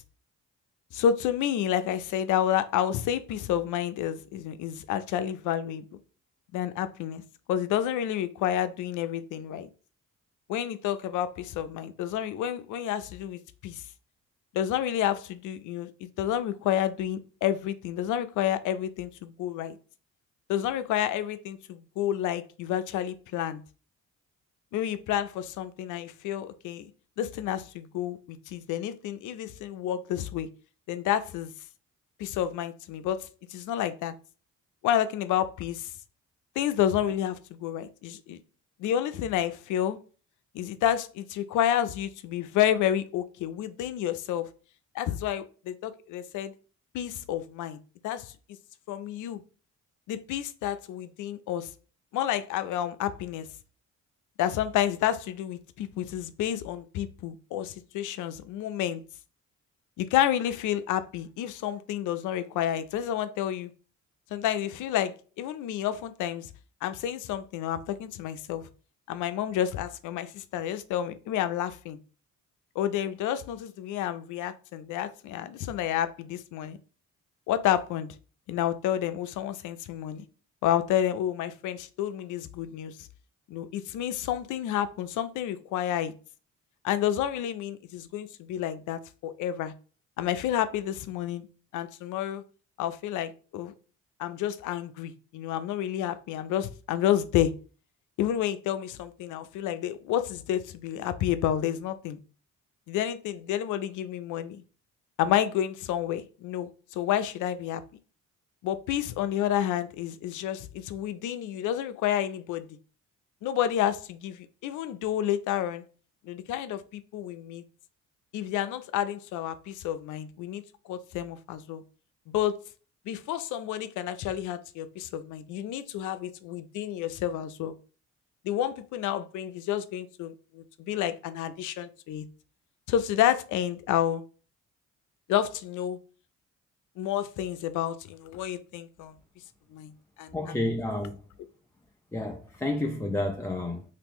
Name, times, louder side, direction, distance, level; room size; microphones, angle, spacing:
voice 1, 0.9-5.8 6.5-7.2 7.5-9.7 10.5-13.8 14.5-19.8 20.5-23.6 24.7-26.9 27.2-30.5 30.9-31.5 32.2-34.1 34.8-35.9 36.6-38.4 38.8-40.0 40.5-44.5 44.9-46.5 46.9-47.8 48.0-48.3 48.9-49.4 50.1-51.7 52.1-53.5 54.4-59.0 60.0-63.7 64.3-66.5 66.8-68.7 69.1-72.0 72.8-76.8 77.5-78.1 78.5-80.2 80.6-82.9 83.5-86.1 86.8-89.7 90.2-91.5 91.7-92.4 92.8-93.7 94.2-97.5 98.2-102.2 102.9-104.6 105.2-107.8 108.6-112.7 113.4-115.9 116.2-117.6 118.3-121.8 122.3-122.5 123.1-127.8 128.4-132.2 132.9-134.2 135.3-136.0 137.0-139.1 139.7-139.9 140.2-140.3, left 11 dB, 80° left, 0.5 m, -30 dB
voice 2, 140.3-141.2 142.1-143.8, left 1 dB, 10° left, 0.4 m, -30 dB
2.9 x 2.6 x 3.5 m
cardioid pair, 90°, 30 cm